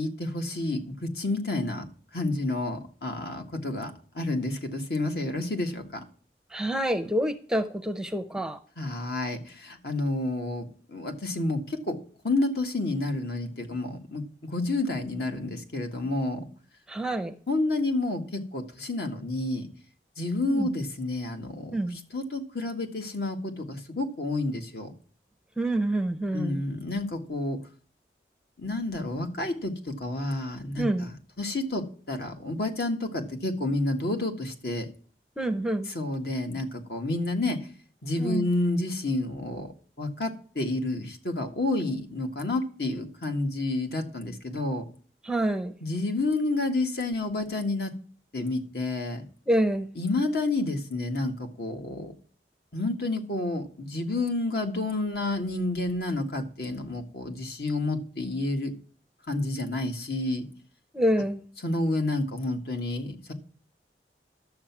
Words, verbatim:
聞いて欲しい愚痴みたいな感じの、あーことがあるんですけど、すいません、よろしいでしょうか？はい、どういったことでしょうか？はーい。あのー私もう結構こんな年になるのにっていうか、もう、もうごじゅう代になるんですけれども、はい。こんなにもう結構年なのに、自分をうん、ですね、あの、うん。人と比べてしまうことがすごく多いんですよ。ふんふんふん。うん、なんかこう、なんだろう、若い時とかは、なんか、うん。年取ったらおばちゃんとかって結構みんな堂々としてうんふん。そうで、なんかこうみんなね、自うん。分自身を分かっている人が多いのかなっていう感じだったんですけど、はい。自分が実際におばちゃんになってみて、ええ。未だにですね、なんかこう、本当にこう、自分がどんな人間なのかっていうのもこう自信を持って言える感じじゃないし、ええ。その上なんか本当にさ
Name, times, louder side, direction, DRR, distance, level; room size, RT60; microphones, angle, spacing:
voice 1, 0.0-1.8 2.1-6.0 8.8-12.0 12.2-14.2 14.5-16.5 17.5-19.7 20.2-21.8 22.1-24.9 26.3-27.6 28.6-29.7 30.0-31.1 31.4-34.9 35.9-37.6 38.0-39.7 40.0-40.3 40.6-44.8 45.8-47.9 48.3-49.2 50.0-52.1 52.7-58.7 59.3-60.4 61.6-63.3, left 2 dB, 65° left, 5 dB, 1.8 m, -29 dB
voice 2, 6.5-8.6 16.9-17.3 20.5-20.7 21.7-22.0 25.6-26.6 30.8-31.1 35.4-35.9 38.2-38.5 45.2-45.7 49.5-49.9 60.9-61.4, right 1 dB, 5° right, 8 dB, 0.6 m, -27 dB
11.5 x 7.1 x 6.0 m, 0.43 s
head